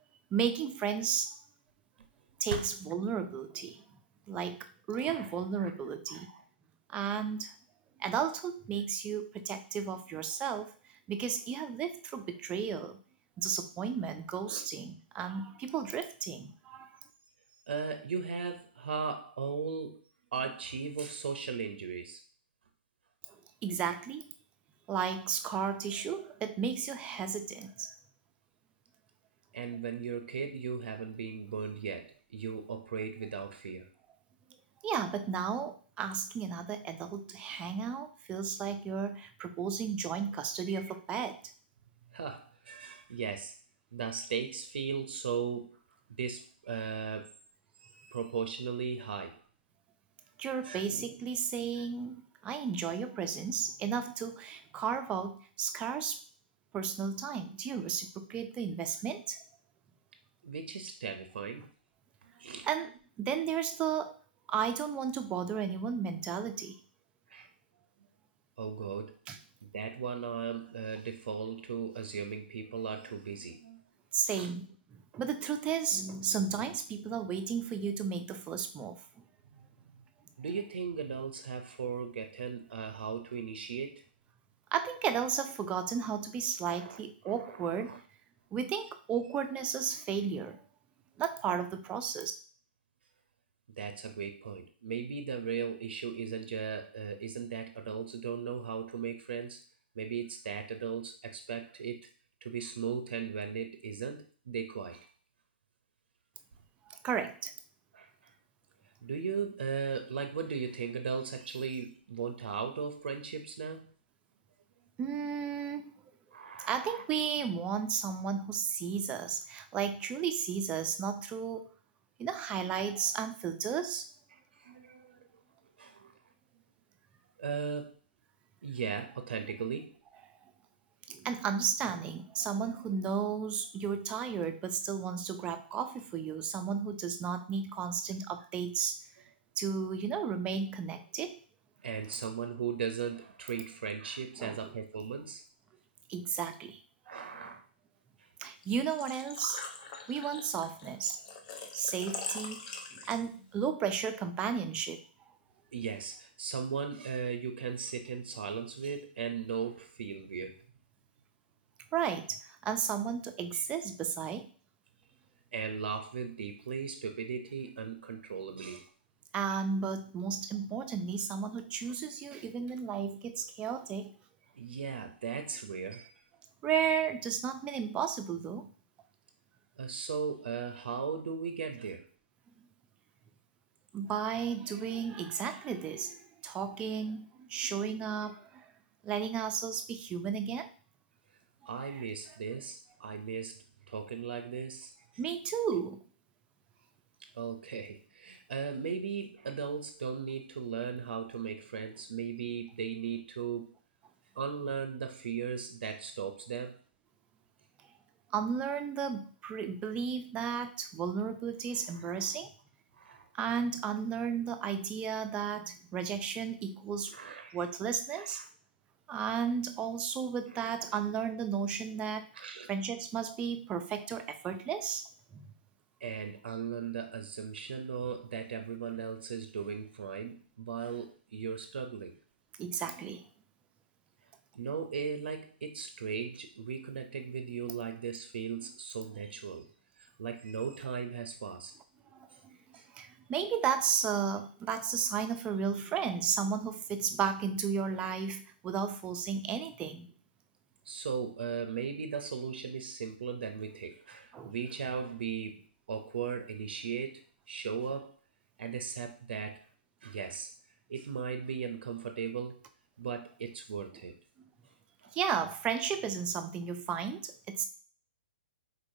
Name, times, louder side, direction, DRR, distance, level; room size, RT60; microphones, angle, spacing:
voice 1, 0.3-1.4 2.4-3.8 4.3-6.3 6.9-7.5 8.0-13.0 13.4-17.0 23.6-24.3 24.9-27.9 34.8-41.4 50.4-56.2 56.7-59.4 62.7-62.9 63.2-64.2 64.5-66.8 69.3-69.4 74.1-79.0 84.7-87.9 88.5-90.6 91.2-92.3 106.9-107.5 115.0-115.9 116.7-121.7 122.2-124.1 131.1-139.0 139.6-141.4 144.4-144.7 146.1-146.8 147.1-147.2 148.4-149.6 150.1-151.2 151.7-152.6 152.9-155.0 161.9-164.5 169.3-174.1 176.6-178.7 183.9-188.7 189.0-190.7 191.9-192.1 195.2-196.0 208.3-212.5 213.3-217.2 217.5-218.4 219.1-222.3 222.7-225.5 232.6-233.3 242.1-242.6 242.9-250.1 254.3-254.5 265.1-267.7, right 7 dB, 20° right, 8 dB, 0.4 m, -34 dB
voice 2, 5.0-5.7 6.1-6.4 14.5-14.7 17.7-20.0 20.3-22.2 29.5-33.9 40.7-40.8 42.1-43.5 43.9-45.8 46.2-47.3 47.8-49.4 50.6-50.9 60.4-61.7 62.2-62.7 67.3-67.5 68.6-69.2 69.7-73.8 74.2-74.5 80.4-84.0 86.7-87.0 87.2-88.0 93.8-99.6 100.0-102.1 102.4-105.1 107.9-108.3 109.0-113.9 116.3-117.0 124.5-125.2 125.8-126.1 127.4-127.9 128.6-129.9 141.8-145.4 147.1-147.6 155.7-160.5 163.5-163.6 165.5-168.9 174.5-176.1 179.8-182.1 191.7-194.9 197.3-203.7 204.4-206.8 211.9-212.3 213.0-213.3 217.1-217.6 218.1-218.5 222.3-222.7 226.0-232.1 234.5-239.7 240.0-241.7 242.7-242.9 250.9-255.5 255.9-257.2 257.5-258.1 258.6-259.6 260.0-260.5 260.9-262.6 263.0-264.1 265.0-265.2, right 6 dB, 70° right, 7 dB, 0.6 m, -37 dB
Engine / Trickle dribble / Fill (with liquid), 148.6-153.5, left 4 dB, 45° left, 0.8 m, -43 dB
4.8 x 4.0 x 2.6 m, 0.41 s
hypercardioid pair, 130°, 6 cm